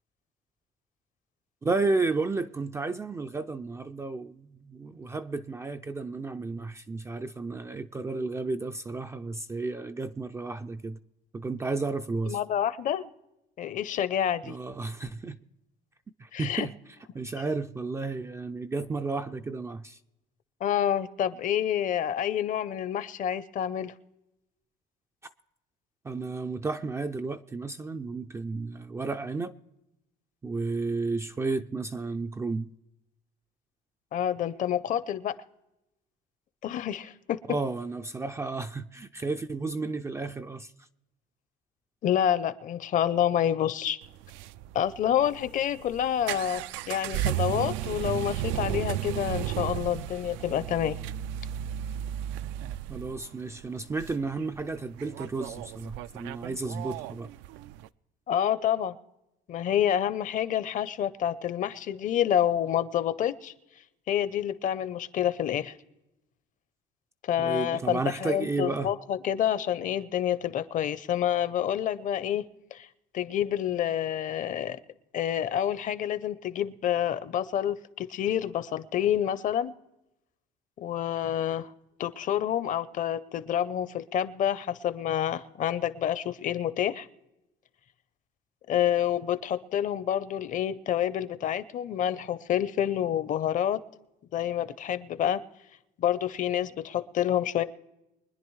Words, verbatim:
والله بقول لك كنت عايز اعمل غدا النهارده و... وهبت معايا كده ان انا اعمل محشي. مش عارف انا ايه القرار الغبي ده بصراحة، بس هي جت مرة واحدة كده، فكنت عايز اعرف الوصف. مرة واحدة. ايه الشجاعة دي؟ اه. مش عارف والله، يعني جت مرة واحدة كده محشي. اه، طب ايه؟ اي نوع من المحشي عايز تعمله؟ انا متاح معايا دلوقتي مثلا ممكن ورق عنب وشوية مثلا كروم. اه، ده انت مقاتل بقى. طيب. اه انا بصراحة خايف يبوظ مني في الاخر اصلا. لا لا، ان شاء الله ما يبصش. اصل هو الحكاية كلها يعني خطوات، ولو مشيت عليها كده ان شاء الله الدنيا تبقى تمام. خلاص ماشي، انا سمعت ان اهم حاجة تتبيلة الرز بصراحة، فانا عايز اظبطها بقى. اه طبعا. ما هي اهم حاجة الحشوة بتاعت المحشي دي، لو ما اتظبطتش هي دي اللي بتعمل مشكلة في الاخر. ف... طيب طب فانت هنحتاج حاول ايه بقى؟ تظبطها كده عشان ايه الدنيا تبقى كويسة. ما بقولك بقى ايه؟ تجيب ال آه، اول حاجة لازم تجيب آه، بصل كتير، بصلتين مثلا، وتبشرهم او ت- تضربهم في الكبة حسب ما عندك بقى، شوف ايه المتاح. آه، وبتحط لهم برضو الايه التوابل بتاعتهم، ملح وفلفل وبهارات زي ما بتحب بقى. برضو في ناس بتحط لهم شوية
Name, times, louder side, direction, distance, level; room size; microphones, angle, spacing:
voice 1, 1.6-11.0 11.3-12.4 14.4-15.4 16.2-16.7 17.1-20.0 26.0-29.5 30.4-32.7 37.5-40.7 52.9-57.3 67.4-68.9, right 3 dB, 15° right, 0.3 m, -32 dB
voice 2, 12.3-13.1 13.6-14.5 16.3-16.7 20.6-23.9 34.1-35.3 36.6-37.4 42.0-44.0 44.7-46.6 46.9-51.0 58.3-58.9 59.5-63.5 64.1-65.7 67.3-72.4 72.7-72.9 73.1-74.8 75.1-79.7 80.8-81.7 82.0-87.1 88.7-93.8 94.3-95.4 96.0-97.6, left 10 dB, 40° left, 0.6 m, -28 dB
sound 1, 44.0-57.9, right 12 dB, 80° right, 0.4 m, -35 dB
24.0 x 10.0 x 3.1 m
cardioid pair, 135°, 19 cm